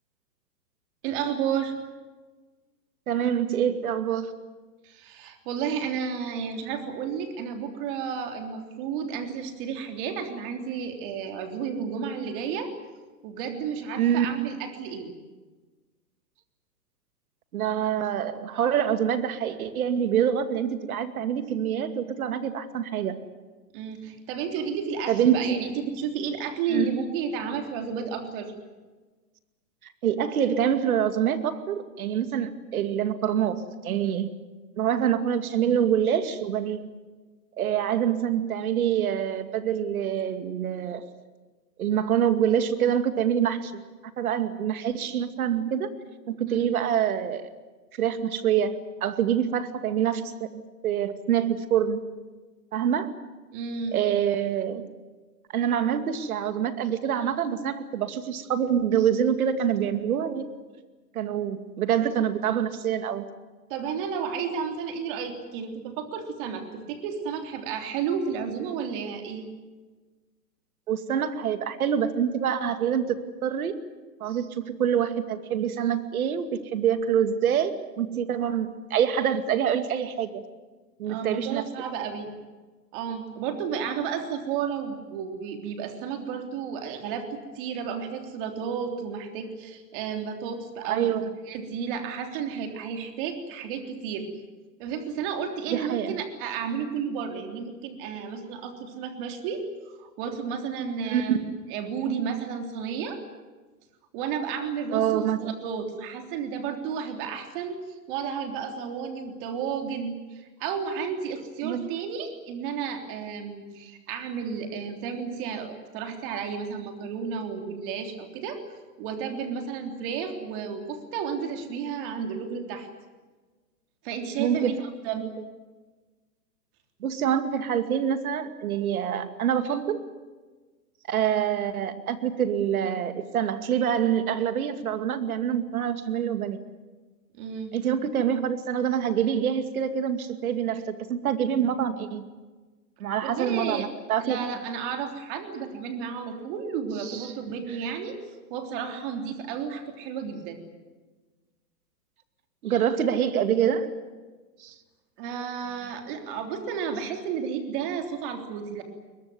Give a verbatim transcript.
إيه الأخبار؟ تمام، انت ايه الاخبار؟ والله أنا يعني مش عارفة أقولك، أنا بكرة المفروض أنزل أشتري حاجات عشان عندي آه، عزومة يوم الجمعة اللي جاية. وبجد مش عارفة امم أعمل أكل إيه. ده حوار العزومات ده حقيقي يعني بيضغط، لان انت بتبقى عايزه تعملي كميات وتطلع معاكي باحسن حاجه. مم. طب انتي قوليلي في طب الأكل انت بقى، يعني انتي بتشوفي إيه الأكل اللي ممكن يتعمل في العزومات أكتر؟ الاكل اللي بيتعمل في العزومات اكتر، يعني مثلا المكرونات، يعني لو مثلا مكرونه بشاميل وجلاش وبانيه. آه عايزه مثلا تعملي آه بدل ال- المكرونه والجلاش وكده، ممكن تعملي محشي. عارفه بقى المحاشي مثلا كده، ممكن تجيبي مم. بقى فراخ مشويه، او تجيبي فرخه تعمليها في الص- في صينيه في الفرن. فاهمه؟ مم. آه، انا ما عملتش عزومات قبل كده عامه، بس انا كنت بشوف اصحابي المتجوزين وكده كانوا بيعملوها يعني. كانوا بجد كانوا بيتعبوا نفسيا قوي. طب أنا لو عايزة مثلا، ايه رأيك؟ يعني كنت بفكر في سمك، تفتكري السمك هيبقى حلو في العزومة ولا ايه؟ والسمك هيبقى حلو، بس انت بقى هت- لازم تضطري تقعدي تشوفي كل واحد هتحبي سمك ايه وبيحب ياكله ازاي، وانت طبعا اي حد هتساليه هيقولك اي حاجه. ما اه، تتعبيش الموضوع ده نفسك. صعب قوي. اه، برضه بقى عارفه بقى الزفاره، وبيبقى السمك برضه غلبته كتيره بقى، محتاج سلطات ومحتاج آم، بطاطس بقى ايوه، والحاجات دي. لا، حاسه ان هيبقى هيحتاج حاجات كتير. بس انا قلت ايه، دي انا ممكن حقيقه. أ- اعمله كله بره. يعني ممكن آه، مثلا اطلب سمك مشوي، واطلب مثلا مم. آم، بوري مثلا صينيه، وانا بقى اعمل الرز اه مثلا. والسلطات. فحاسه ان ده برضو هيبقى احسن، واقعد اعمل بقى صواني ودواجن. او عندي اختيار بس تاني، ان انا آم، اعمل آم، زي ما انتي اقترحتي عليا، مثلا مكرونه وجلاش او كده، واتبل مثلا فراخ و- وكفته، وانزل اشويها عند الراجل تحت. فانت شايفه ممكن مين فعلا افضل؟ تعملي كده. بصي، هو انت في الحالتين مثلا يعني آه، انا بفضل آه، أكلة ال- السمك. ليه بقى؟ لأن الأغلبية في العزومات بيعملوا مكرونة بشاميل وبانيه. امم. انت ممكن تعملي حوار السمك ده، ما هتجيبيه جاهز كده كده مش هتتعبي نفسك، بس انت هتجيبيه من مطعم ايه؟ ما على حسب المطعم، والله، لا هتعرفي. لا، انا اعرف حد بتعامل معاه على طول وبطلب منه يعني. هو بصراحه نظيف قوي وحاجته حلوه جدا. جربتي بهيك قبل كده؟ آه لا، بص، انا بحس ان بهيك ده صوت على الفاضي. لا.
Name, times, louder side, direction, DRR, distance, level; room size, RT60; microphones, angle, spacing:
voice 1, 1.0-1.7 4.8-12.7 13.2-15.1 23.7-28.5 46.5-46.6 53.5-54.0 63.7-69.5 81.0-82.3 82.9-91.2 91.5-94.3 94.8-99.6 100.0-103.2 104.1-118.6 119.0-122.9 124.0-124.7 125.0-125.3 137.3-137.7 143.2-143.9 144.2-148.2 148.5-150.6 155.2-158.8, right 6 dB, 30° right, 5 dB, 3.4 m, -32 dB
voice 2, 3.1-4.3 14.0-14.5 17.5-23.2 25.1-25.6 26.7-27.0 30.0-34.3 34.8-36.9 37.6-41.0 41.8-43.8 44.2-45.9 46.3-47.5 48.0-52.0 52.7-53.1 53.9-54.9 55.5-60.5 61.1-63.3 70.9-73.8 74.2-80.4 81.0-81.6 90.8-91.3 95.7-96.2 101.0-101.4 104.9-105.6 111.6-111.9 124.4-124.8 125.2-125.3 127.0-130.0 131.1-136.6 137.7-142.3 143.0-144.4 147.1-147.3 152.6-153.9 154.6-154.7, right 9 dB, 60° right, 10 dB, 2.4 m, -26 dB
22.5 x 20.5 x 9.6 m, 1.3 s
hypercardioid pair, 155°, 49 cm